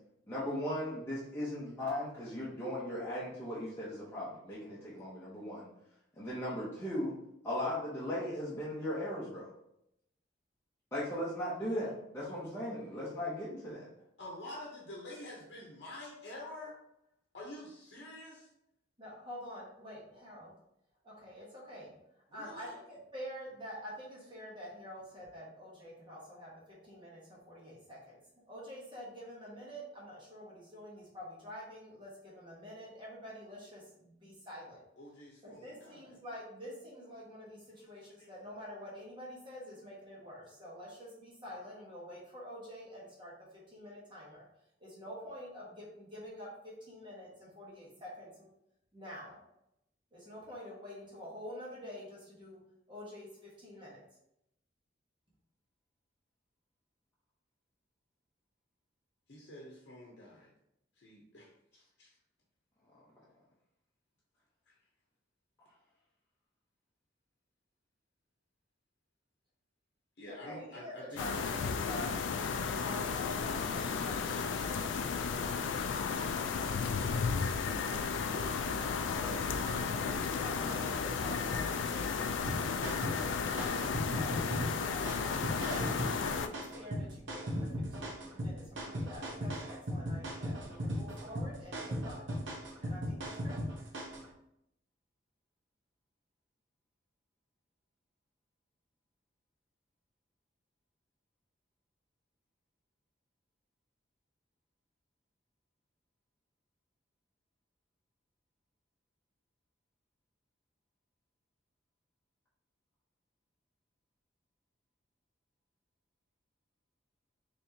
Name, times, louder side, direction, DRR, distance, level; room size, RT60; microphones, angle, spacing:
voice 1, 0.3-5.7 6.2-7.1 7.4-9.5 10.9-13.9, left 1 dB, 15° left, -9 dB, 0.8 m, -37 dB
voice 2, 14.2-16.8 17.3-18.5 22.3-22.8 35.0-36.1 59.3-60.5 60.9-61.6 62.0-62.2 64.7-64.8 70.2-71.5 77.0-81.4 85.0-85.9, left 1 dB, 65° left, -3 dB, 0.8 m, -48 dB
voice 3, 19.0-20.5 21.0-21.9 22.3-28.2 28.5-34.8 35.4-44.4 44.8-48.5 48.9-49.4 50.1-52.6 52.9-54.0 70.3-75.6 79.1-85.8 86.2-92.3 92.8-93.6, equal, 25° right, -6 dB, 1.2 m, -47 dB
sound 1, 71.2-86.5, left 5 dB, 90° left, 0.4 m, -34 dB
sound 2, 82.5-94.3, equal, 85° right, 0.9 m, -38 dB
4.2 x 3.2 x 2.8 m, 0.80 s
head